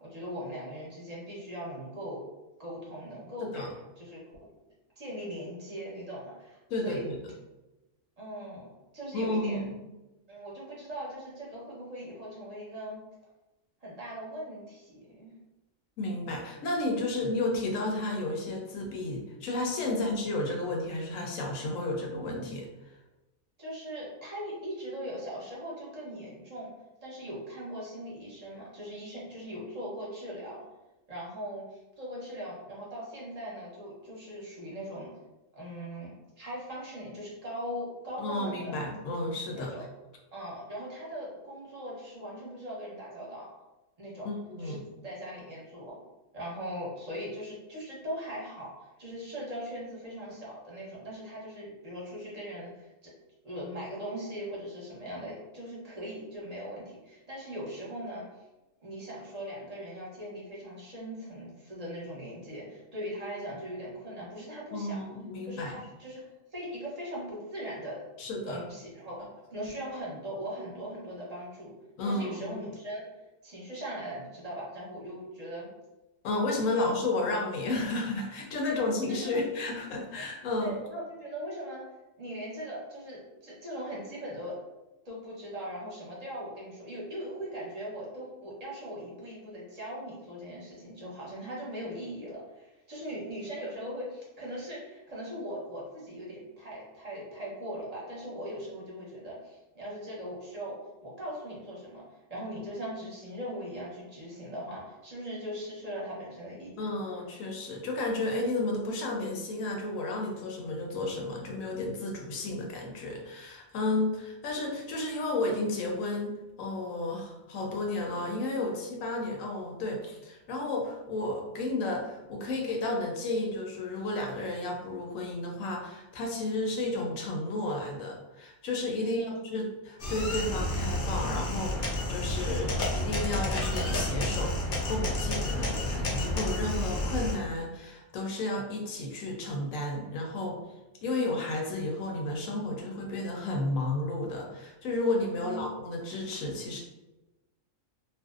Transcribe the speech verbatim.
我觉得我们两个人之间必须要能够沟通，能够是的。就是建立连接，你懂吗？对的，所以，对的。嗯，就是有一点，嗯。嗯，我就不知道，就是这个会不会以后成为一个很大的问题。明白。那你就是你有提到他有一些自闭，是他现在只有这个问题，还是他小时候有这个问题？就是他一一直都有，小时候就更严重，但是有看过心理医生嘛，就是医生就是有做过治疗，然后做过治疗，然后到现在呢，就就是属于那种嗯 high functioning，就是高高功嗯，能的明白。嗯，是的。那种，嗯，然后他的工作就是完全不需要跟人打交道那种，就是嗯。在家里面做，然后所以就是就是都还好，就是社交圈子非常小的那种，但是他就是比如说出去跟人这呃买个东西或者是什么样的，就是可以就没有问题，但是有时候呢。你想说两个人要建立非常深层次的那种连接，对于他来讲就有点困难。不是他不想，嗯，就是他明白。就是非一个非常不自然的是的。东西，然后可能需要很多我很多很多的帮助。但是有时候女嗯。生情绪上来了，你知道吧？然后我又觉得，嗯，为什么老是我让你？就那种情绪。对，然嗯。后我就觉得为什么你连这个就是这这种很基本的都不知道，然后什么都要我跟你说，又又会感觉我都我要是我一步一步的教你做这件事情，就好像它就没有意义了。就是女女生有时候会，可能是可能是我我自己有点太太太过了吧，但是我有时候就会觉得，要是这个我需要我告诉你做什么，然后你就像执行任务一样去执行的话，是不是就失去了它本身的意义？嗯，确实，就感觉，哎，你怎么都不上点心啊？就我让你做什么就做什么，就没有点自主性的感觉。嗯，但是就是因为我已经结婚哦好多年了，应该有七八年哦，对。然后我给你的，我可以给到你的建议就是，如果两个人要步入婚姻的话，它其实是一种承诺来的，就是一定要嗯是对对方开放，然后就是一定要就是携手共进的那种感觉，如果有任何困难，都是要一起去承担。然后，因为有孩子以后，你们生活就会变得很忙碌的。就如果你没有老嗯。公的支持，其实。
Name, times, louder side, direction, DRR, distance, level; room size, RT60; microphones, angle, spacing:
voice 1, 0.0-2.2 2.6-3.7 4.0-4.2 5.0-7.1 8.2-9.7 10.3-13.0 13.8-15.3 19.9-20.2 23.6-26.7 27.0-30.7 31.1-35.1 35.5-38.8 39.6-39.8 40.3-43.5 44.0-44.3 44.6-46.0 46.3-53.1 53.4-58.3 58.8-65.1 65.5-68.0 68.5-71.7 72.0-73.0 73.4-75.7 76.6-76.9 79.1-79.3 80.6-81.8 82.2-84.6 85.0-102.0 102.3-106.9 129.0-129.4 145.4-145.6, equal, 35° right, -5 dB, 0.8 m, -40 dB
voice 2, 6.7-7.2 9.1-9.7 16.0-22.7 38.2-39.8 44.2-44.8 64.7-65.9 68.2-68.6 72.0-72.6 76.2-80.8 106.8-140.6 141.0-146.8, left 2 dB, 85° left, 1 dB, 1.0 m, -32 dB
sound 1, 130.0-137.3, left 1 dB, 60° left, 0.6 m, -30 dB
2.6 x 2.0 x 2.3 m, 1.0 s
omnidirectional pair, 1.3 m